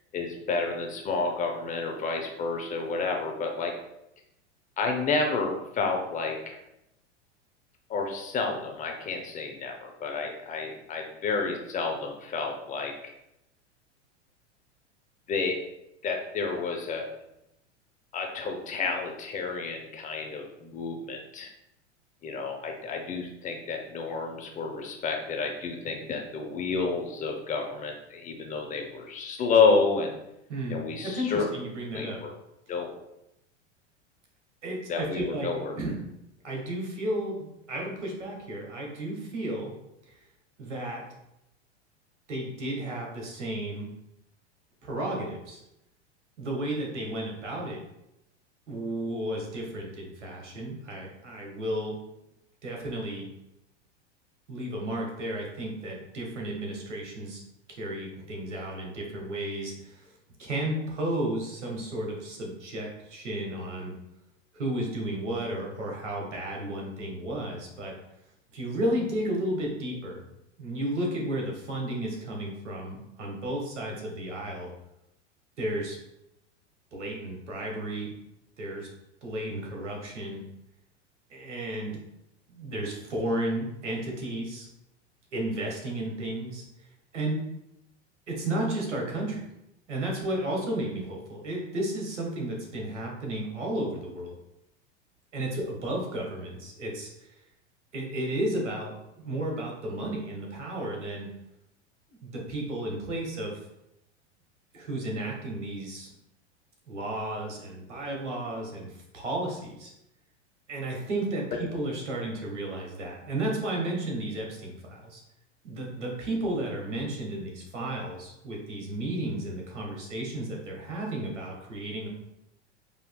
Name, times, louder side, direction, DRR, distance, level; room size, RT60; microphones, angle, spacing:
voice 1, 0.1-3.7 4.8-6.6 7.9-12.9 15.3-15.6 16.0-17.1 18.1-21.5 22.2-30.2 30.7-31.5 31.9-32.3 32.7-32.9 34.9-35.7, left 4 dB, 25° left, 2 dB, 0.5 m, -30 dB
voice 2, 30.5-32.2 34.6-35.5 35.8-36.0 36.4-39.7 40.6-41.0 42.3-43.9 44.8-45.6 46.4-47.8 48.7-51.9 52.6-53.3 54.5-57.4 57.7-60.1 60.4-63.9 64.5-68.0 68.5-70.2 70.6-74.7 75.6-76.0 76.9-78.1 78.6-78.9 79.2-80.4 81.3-82.0 82.5-84.7 85.3-86.6 87.1-87.4 88.3-89.4 89.9-94.4 95.3-97.1 97.9-101.3 102.2-103.6 104.7-106.1 106.9-109.9 110.7-115.2 115.6-122.1, right 1 dB, 80° right, 0 dB, 1.2 m, -33 dB
5.1 x 2.8 x 2.2 m, 0.85 s
hypercardioid pair, 90°, 35 cm